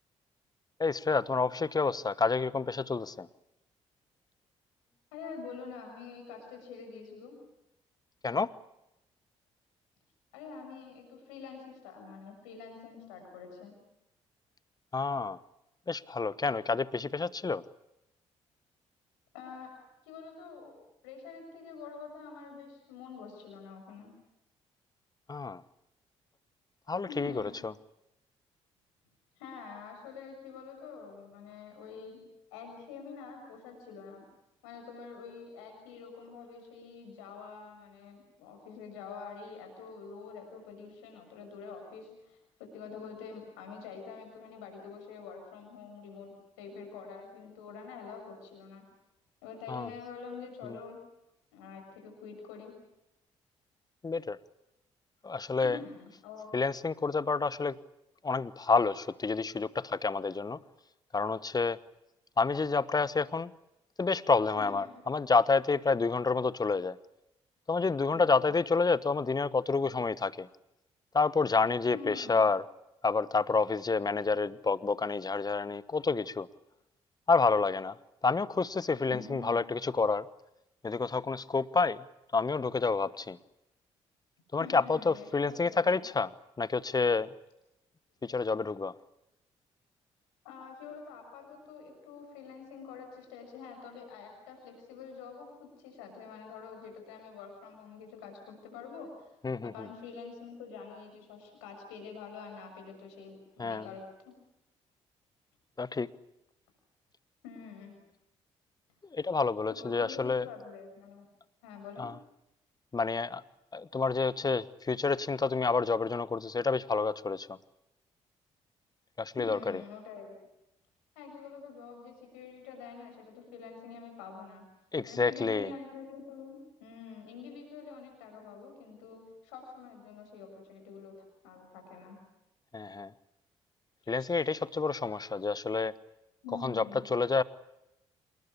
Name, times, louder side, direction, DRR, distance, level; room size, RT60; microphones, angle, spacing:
voice 1, 0.8-3.3 8.2-8.5 14.9-15.4 15.9-17.6 25.3-25.6 26.9-27.7 49.7-49.9 50.6-50.8 54.0-54.4 55.2-55.8 56.5-57.7 58.2-60.6 61.1-61.8 62.4-63.5 64.0-67.0 67.7-70.5 71.1-72.6 73.0-76.5 77.3-78.0 78.2-80.3 80.8-82.0 82.3-83.4 84.5-86.3 86.6-87.3 88.2-88.9 99.4-99.9 103.6-103.9 105.8-106.1 109.1-110.5 112.0-112.1 112.9-113.4 113.7-117.5 119.2-119.8 124.9-125.7 132.7-133.1 134.1-135.9 136.6-136.8 137.1-137.4, left 4 dB, 25° left, 19 dB, 1.1 m, -29 dB
voice 2, 5.1-7.3 10.3-13.7 19.3-19.7 20.0-20.7 21.0-24.1 27.1-27.6 29.4-32.2 32.5-34.2 34.6-48.8 49.4-51.0 51.5-52.7 55.6-56.5 64.6-65.0 68.1-68.5 71.9-72.4 79.1-79.7 84.6-86.0 90.4-99.3 99.6-104.3 107.4-107.9 109.7-111.3 111.6-112.1 119.3-120.4 121.1-124.6 125.1-131.1 131.4-132.2 134.0-134.1 136.4-137.0, left 5 dB, 70° left, 4 dB, 6.6 m, -46 dB
27.5 x 20.5 x 8.5 m, 0.88 s
figure-of-eight pair, 45°, 15 cm